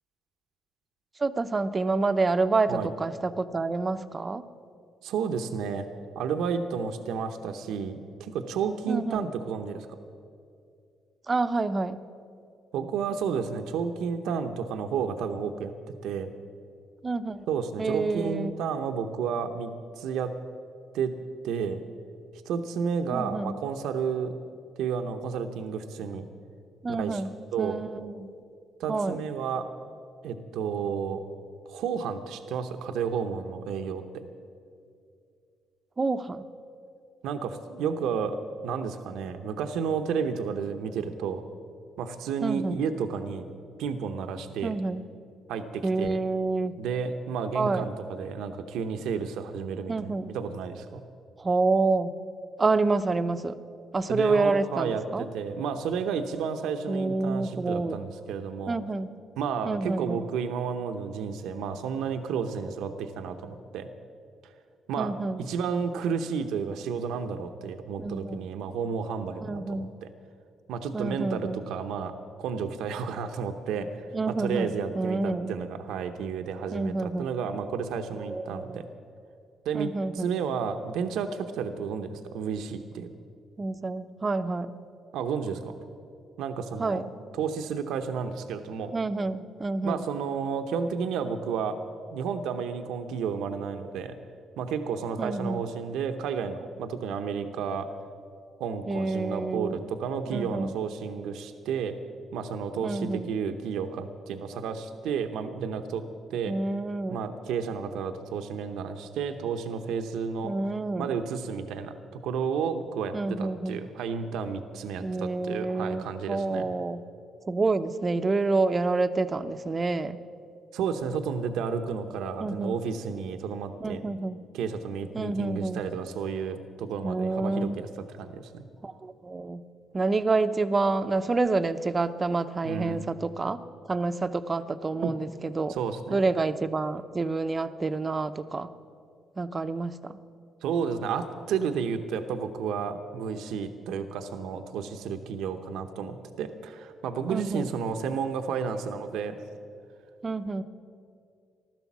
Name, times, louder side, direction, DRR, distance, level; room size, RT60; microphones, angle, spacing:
voice 1, 1.2-4.4 8.9-9.2 11.3-12.0 17.0-17.5 17.8-18.5 23.1-23.6 26.8-28.3 28.9-29.2 36.0-36.4 42.4-42.8 44.6-45.0 45.8-46.8 47.5-47.9 49.9-50.3 51.4-52.2 52.6-53.6 53.9-55.3 56.9-58.1 58.7-59.1 59.6-60.2 65.0-65.4 68.0-68.4 69.5-69.9 70.9-71.6 74.1-75.5 76.7-77.4 78.2-78.9 79.7-80.4 83.6-84.8 86.8-87.1 88.9-90.0 95.2-95.6 98.9-99.8 100.3-100.8 102.8-103.3 106.5-107.2 110.4-111.1 113.1-113.8 115.0-117.0 117.5-120.2 122.4-122.8 123.8-124.4 125.1-125.8 127.0-127.8 128.8-129.6 129.9-133.6 133.9-135.8 136.1-138.7 139.4-140.1 147.3-147.7 150.2-150.6, right 3 dB, 30° right, 11 dB, 0.7 m, -28 dB
voice 2, 5.0-5.9 6.1-10.0 12.7-16.3 17.5-20.3 20.9-21.1 21.4-21.8 22.5-24.3 24.8-26.3 26.9-27.2 27.5-27.8 28.8-29.7 30.2-31.2 31.7-34.3 37.2-38.4 38.6-41.4 42.0-43.5 43.8-44.7 45.5-46.2 46.8-51.0 54.1-58.8 59.4-63.9 64.4-64.5 64.9-65.1 65.4-70.1 70.7-72.1 72.4-78.8 79.6-83.1 85.1-85.7 86.4-87.0 87.3-88.9 89.8-91.8 92.1-94.2 94.6-97.9 98.6-102.0 102.3-106.0 106.3-106.5 107.1-110.5 111.0-116.7 120.7-124.0 124.5-128.6 132.6-133.0 135.0-135.1 135.7-136.2 140.6-149.4, right 6 dB, 85° right, 7 dB, 0.8 m, -31 dB
15.0 x 12.0 x 7.3 m, 2.4 s
cardioid pair, 90°, 0 cm